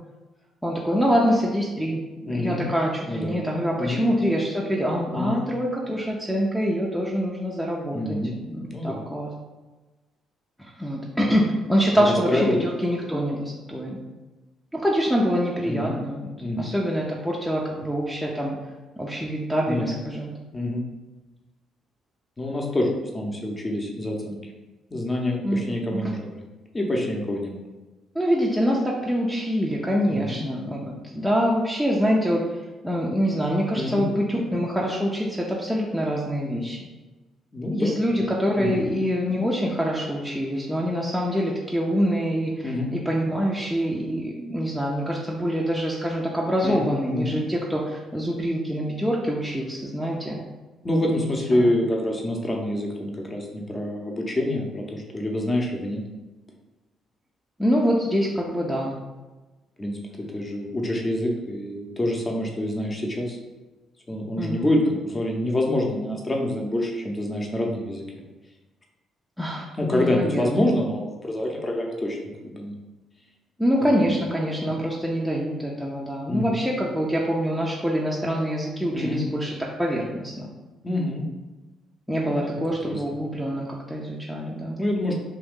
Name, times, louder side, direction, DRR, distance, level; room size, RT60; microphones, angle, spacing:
voice 1, 0.6-2.0 2.3-8.2 8.4-9.3 10.6-14.0 14.7-16.3 16.5-18.6 19.0-20.3 25.4-26.1 28.1-30.8 31.1-32.4 32.8-36.8 37.7-50.4 51.0-51.7 57.6-58.9 64.4-65.0 69.4-70.6 73.6-80.5 82.1-84.8, equal, ahead, -4 dB, 0.6 m, -25 dB
voice 2, 2.2-2.6 3.1-3.4 3.7-4.0 5.1-5.3 7.9-8.4 8.7-9.1 12.0-12.6 15.6-16.0 16.4-16.7 19.7-20.0 20.5-20.9 22.4-24.4 24.9-26.4 26.7-27.5 30.1-30.4 33.7-34.0 37.5-37.9 38.6-38.8 42.6-42.9 46.6-46.9 47.1-47.3 50.8-56.0 59.8-63.4 64.1-68.0 69.8-72.7 73.8-74.1 76.3-76.6 78.9-79.2 80.8-81.3 82.4-82.5 82.9-83.0 84.8-85.1, left 1 dB, 30° left, 0 dB, 0.8 m, -26 dB
2.7 x 2.5 x 3.6 m, 1.2 s
hypercardioid pair, 55°, 0 cm